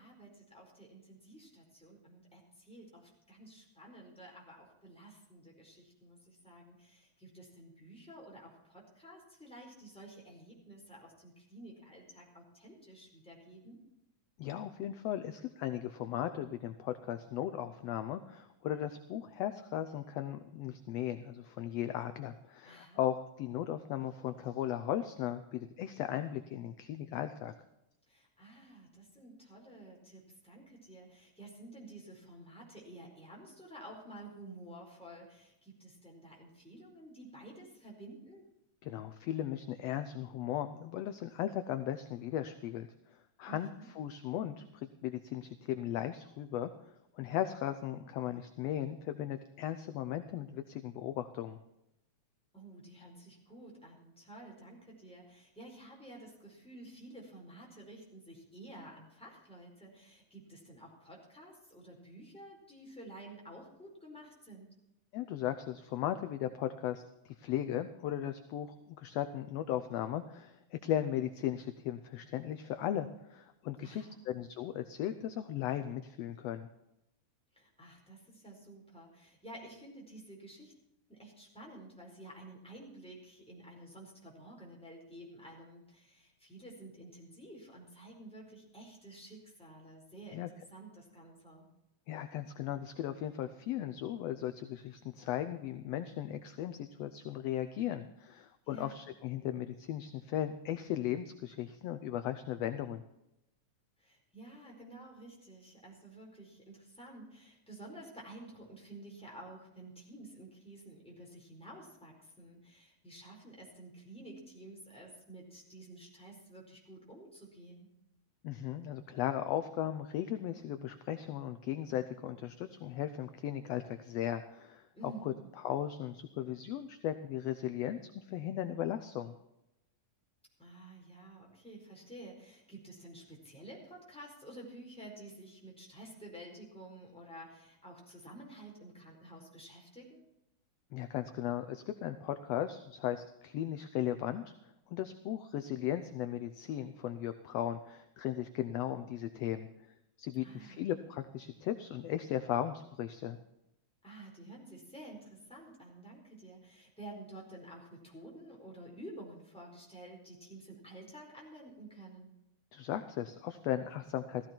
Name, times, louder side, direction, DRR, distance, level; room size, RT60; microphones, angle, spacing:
voice 1, 0.0-13.8 22.6-23.0 28.1-38.5 43.4-43.9 52.5-64.7 73.8-74.2 77.5-80.7 81.1-91.7 98.7-99.0 104.0-117.9 124.9-125.5 130.6-140.2 150.4-150.8 154.0-162.3, right 1 dB, ahead, -2 dB, 4.4 m, -51 dB
voice 2, 14.4-27.5 38.8-42.9 43.4-43.7 44.0-46.7 47.1-51.6 65.1-76.7 90.3-90.5 92.1-103.0 118.4-125.3 125.6-129.3 140.9-144.5 144.9-149.7 150.2-153.4 162.7-164.5, left 11 dB, 75° left, 9 dB, 1.6 m, -37 dB
15.5 x 15.0 x 4.5 m, 0.86 s
omnidirectional pair, 3.5 m